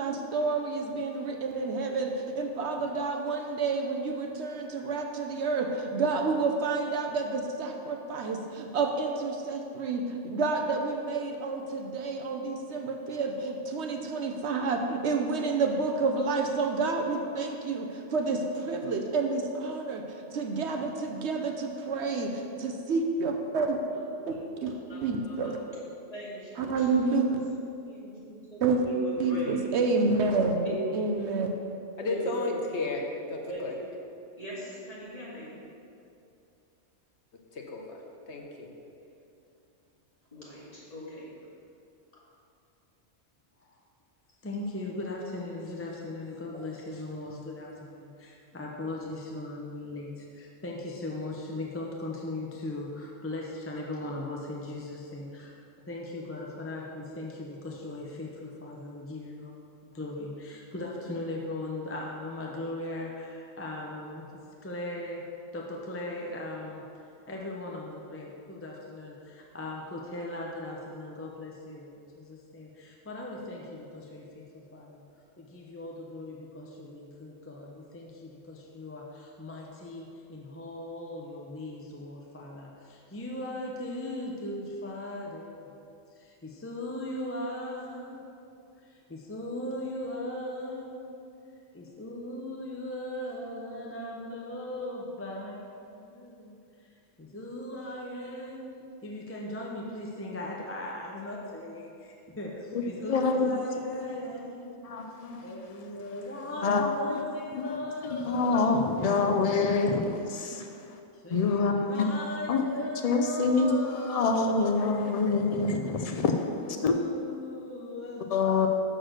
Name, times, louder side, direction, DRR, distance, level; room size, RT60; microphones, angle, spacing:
voice 1, 0.0-23.8 24.3-24.4 24.6-24.7 25.0-25.5 26.6-27.5 28.6-28.8 29.2-30.7 30.9-31.5, right 4 dB, 65° right, 3 dB, 0.9 m, -29 dB
voice 2, 24.1-25.6 26.1-27.3 27.9-29.7 30.6-31.2 32.0-32.6 32.9-33.2 33.5-33.9 34.4-35.6 40.3-41.3, equal, 30° left, -8 dB, 2.3 m, -40 dB
voice 3, 32.0-33.7 37.5-38.0 38.3-38.7, left 2 dB, 65° left, 1 dB, 1.1 m, -33 dB
voice 4, 44.4-55.6 55.9-59.5 59.8-64.3 64.6-65.3 65.5-66.8 67.3-75.0 75.4-85.7 86.1-88.3 88.8-91.1 91.7-96.9 97.2-104.9 105.4-109.2 111.1-115.6 116.4-118.4, left 1 dB, 15° left, -2 dB, 0.6 m, -38 dB
voice 5, 102.7-103.5 104.0-104.3 104.8-105.6 106.6-107.3 107.5-111.0 111.3-112.8 113.0-116.9 118.3-118.7, left 4 dB, 90° left, 5 dB, 0.3 m, -27 dB
6.4 x 6.2 x 6.4 m, 2.6 s
omnidirectional pair, 1.3 m